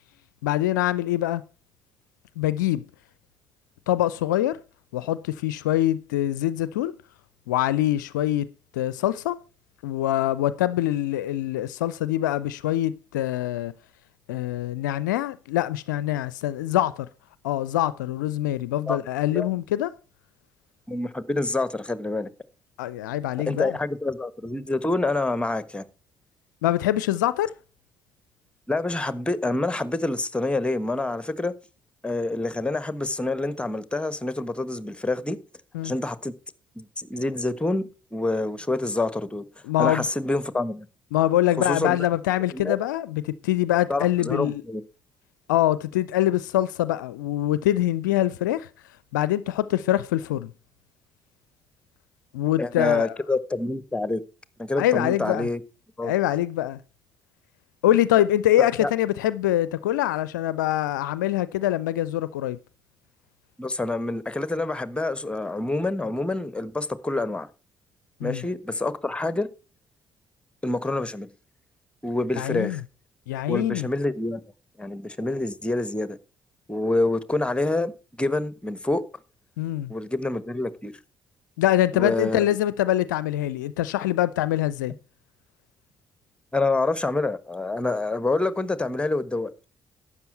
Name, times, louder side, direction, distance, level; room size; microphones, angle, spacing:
voice 1, 0.4-1.4 2.4-2.8 3.9-4.6 4.9-6.9 7.5-8.5 8.7-9.4 9.8-13.7 14.3-17.1 17.4-19.9 22.8-23.8 26.6-27.5 35.7-35.9 39.7-40.0 41.1-44.6 45.5-48.7 49.1-50.5 52.3-53.1 54.8-55.5 56.0-56.8 57.8-62.6 68.2-68.4 72.4-72.8 73.3-73.9 79.6-79.9 81.6-84.9, left 13 dB, 75° left, 0.4 m, -24 dB
voice 2, 20.9-22.3 23.5-25.8 28.7-31.5 32.0-35.4 35.8-36.3 36.8-39.4 39.8-40.9 41.7-42.1 42.5-42.8 43.9-44.8 52.6-54.2 54.6-55.6 56.0-56.1 58.6-58.9 63.6-67.5 68.2-69.5 70.6-71.3 72.0-72.8 73.5-74.4 74.8-76.2 76.7-77.9 78.2-79.0 79.9-80.9 81.9-82.5 86.5-89.5, left 2 dB, 10° left, 1.2 m, -27 dB
12.0 x 8.4 x 4.3 m
figure-of-eight pair, 45°, 10 cm